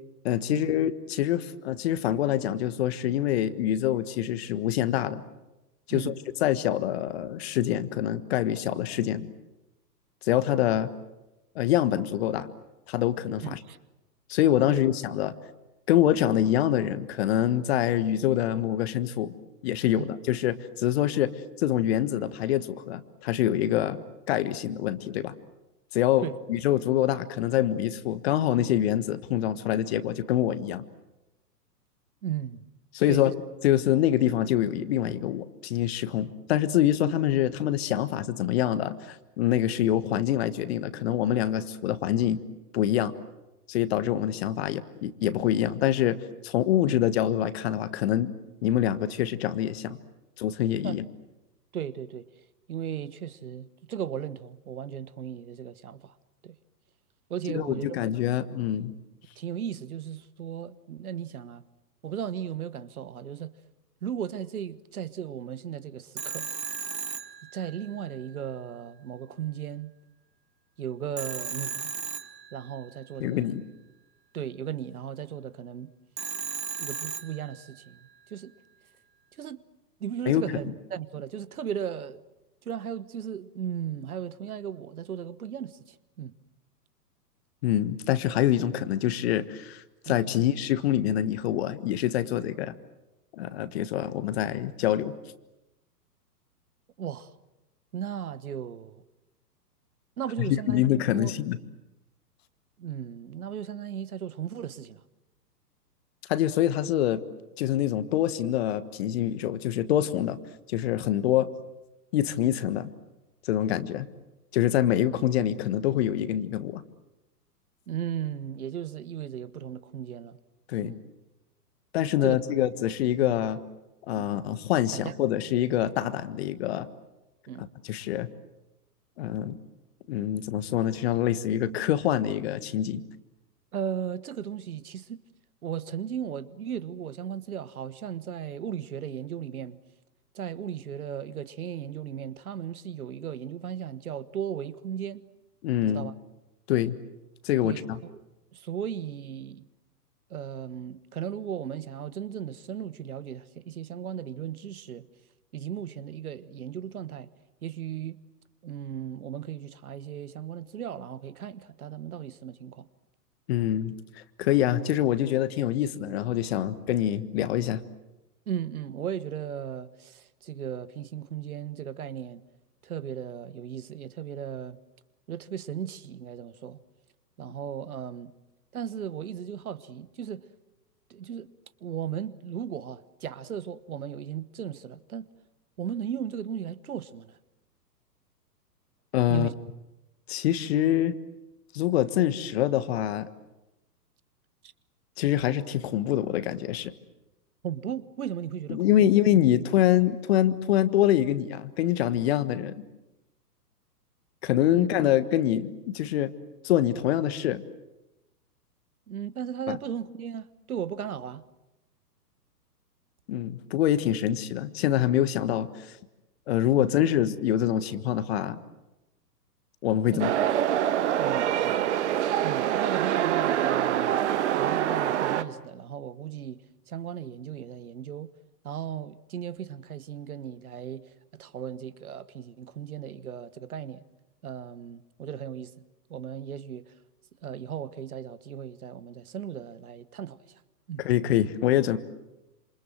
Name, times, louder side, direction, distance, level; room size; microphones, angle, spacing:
voice 1, 0.2-5.2 5.9-6.1 6.4-9.3 10.2-10.9 11.5-12.5 12.9-13.6 14.3-15.3 15.9-19.3 19.6-21.3 21.6-24.0 24.3-25.3 25.9-30.8 32.9-33.4 33.6-42.4 42.7-43.1 43.7-46.2 46.4-48.3 48.6-50.0 50.4-51.0 57.5-58.9 73.2-73.6 80.3-80.4 87.6-92.7 93.3-95.1 100.5-101.6 106.3-107.2 107.6-110.4 110.7-111.5 112.1-112.9 113.4-114.1 114.5-116.8 120.7-120.9 121.9-123.6 124.1-126.9 127.6-128.3 129.2-129.6 130.1-133.0 145.6-146.1 146.7-146.9 147.4-148.0 163.5-163.9 164.4-167.8 189.1-189.5 190.3-191.2 191.7-193.3 195.2-196.9 198.7-202.7 204.4-206.3 206.6-207.6 209.7-209.8 213.3-215.7 216.5-218.6 219.8-220.3 241.0-242.0, left 12 dB, 40° left, 1.5 m, -25 dB
voice 2, 13.4-13.8 14.7-14.8 20.0-20.2 26.2-26.3 32.2-32.6 33.1-33.3 46.8-47.0 50.8-51.0 51.7-52.3 52.7-56.1 56.4-56.6 57.3-58.1 59.4-61.6 62.0-63.5 64.0-66.5 67.5-69.9 70.8-71.9 72.5-73.5 74.3-75.9 76.8-78.0 78.3-78.5 79.4-79.6 80.0-82.2 82.6-86.3 90.1-90.2 97.0-97.3 97.9-99.0 100.2-100.8 101.1-101.3 102.8-105.0 117.9-120.4 120.8-121.1 122.2-122.4 123.2-123.3 124.2-124.3 124.9-125.1 127.5-127.7 133.7-135.2 135.6-139.8 140.3-145.2 145.8-146.1 147.6-148.2 148.5-149.6 150.3-155.0 155.5-157.3 157.6-158.2 158.6-162.9 168.5-172.4 172.8-174.8 175.3-176.8 177.4-178.3 178.7-180.4 181.1-181.5 181.8-185.3 185.8-187.3 189.3-189.5 197.6-199.1 204.7-204.9 209.1-211.4 216.7-216.9 220.1-220.3 221.2-221.9 222.4-224.2 224.6-226.6 226.9-228.3 228.6-231.1 231.4-234.0 234.4-235.7 236.1-236.9 237.4-240.4 240.9-241.0, right 9 dB, 60° right, 1.3 m, -36 dB
Telephone, 66.2-68.1 71.2-73.0 76.2-77.8, right 5 dB, 85° right, 1.7 m, -36 dB
sound 1, 220.2-225.4, right 11 dB, 45° right, 1.4 m, -25 dB
28.0 x 27.5 x 7.7 m
figure-of-eight pair, 120°, 49 cm